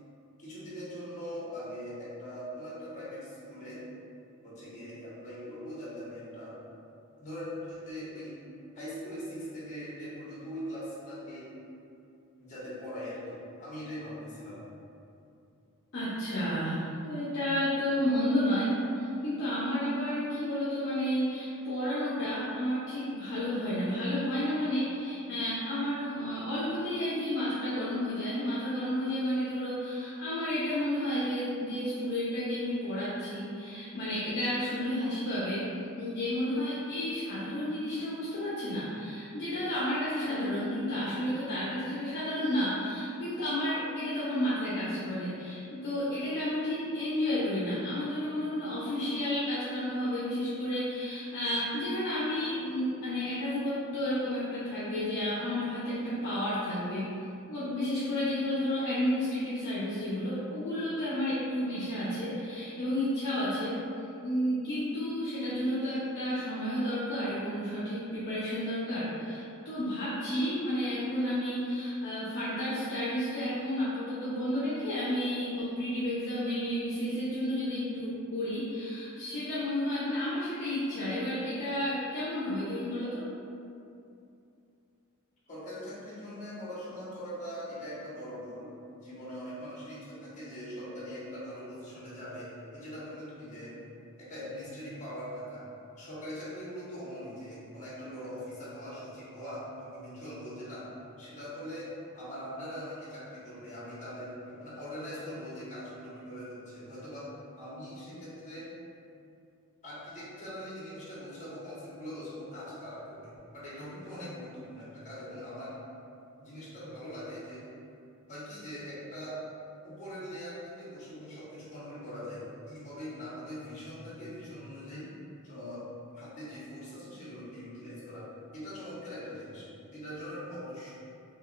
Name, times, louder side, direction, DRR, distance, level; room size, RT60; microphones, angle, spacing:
voice 1, 0.4-3.8 4.4-6.5 7.2-8.4 8.7-11.5 12.4-14.6 85.5-88.7 88.9-93.8 94.2-95.7 96.0-100.9 101.2-107.3 107.6-108.7 109.8-115.7 116.4-117.6 118.3-119.4 119.8-125.1 125.4-125.8 126.1-128.3 128.5-130.9, equal, 35° left, -9 dB, 1.3 m, -42 dB
voice 2, 15.9-35.6 36.0-57.1 57.5-63.8 64.2-83.2, left 1 dB, 50° left, -11 dB, 0.7 m, -31 dB
4.6 x 3.0 x 2.5 m, 2.6 s
head